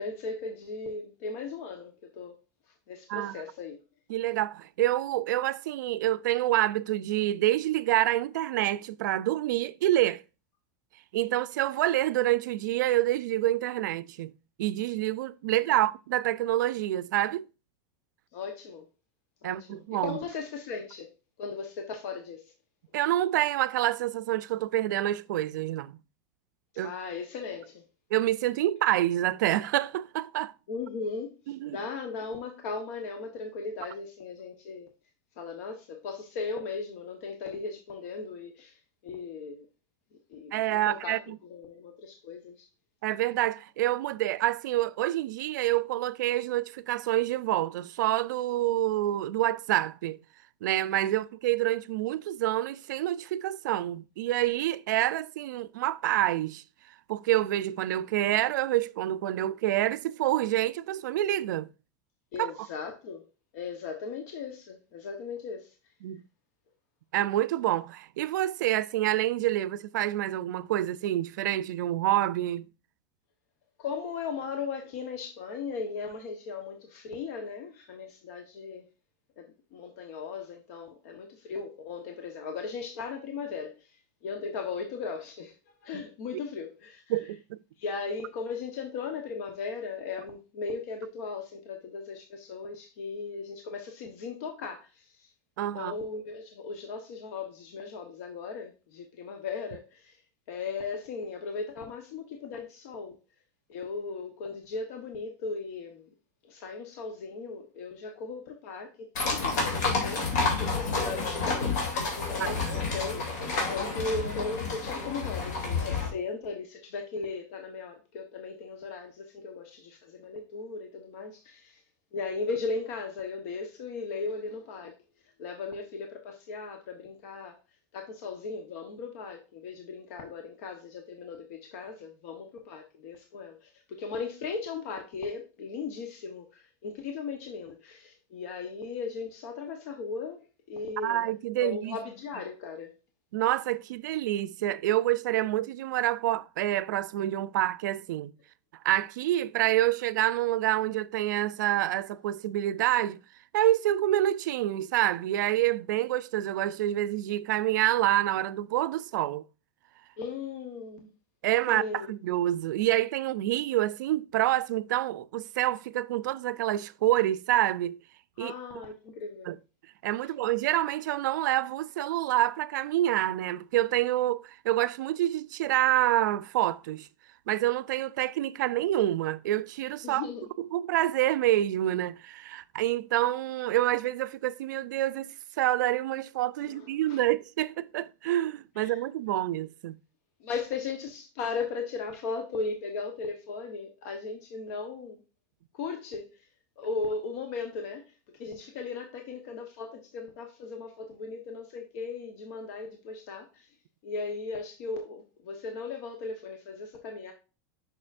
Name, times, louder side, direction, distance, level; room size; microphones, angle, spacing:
voice 1, 0.0-2.4 2.9-3.8 18.3-18.9 19.4-21.1 21.4-22.4 26.7-27.8 30.7-31.4 31.7-34.9 35.4-39.7 40.3-42.7 62.3-63.2 63.5-65.7 73.8-78.8 79.4-85.5 85.8-87.2 87.8-95.3 95.7-100.2 100.5-103.2 103.7-106.1 106.4-110.3 110.6-111.7 112.1-112.7 112.9-121.8 122.1-124.9 125.4-127.6 127.9-140.4 140.7-141.3 141.5-142.9 160.2-161.1 161.7-162.1 168.4-169.5 170.2-170.3 180.0-180.5 186.6-187.2 188.8-189.0 190.4-195.2 195.7-196.5 196.8-203.7 204.0-207.3, left 4 dB, 55° left, 1.1 m, -37 dB
voice 2, 3.1-3.4 4.1-10.2 11.1-17.4 19.4-20.2 22.9-26.0 26.8-26.9 28.1-30.5 31.5-31.8 40.5-41.4 43.0-50.2 50.6-56.6 57.1-61.7 62.4-62.5 66.0-66.2 67.1-72.7 87.1-87.6 95.6-95.9 112.4-112.8 141.0-142.0 143.3-148.3 148.8-153.2 153.5-159.4 161.4-161.8 162.1-168.0 168.4-168.5 169.5-169.6 170.0-177.1 177.5-180.3 180.6-189.9, right 14 dB, 75° right, 0.4 m, -27 dB
sound 1, 109.2-116.1, left 4 dB, 75° left, 2.8 m, -29 dB
6.5 x 6.0 x 2.5 m
supercardioid pair, 165°, 10 cm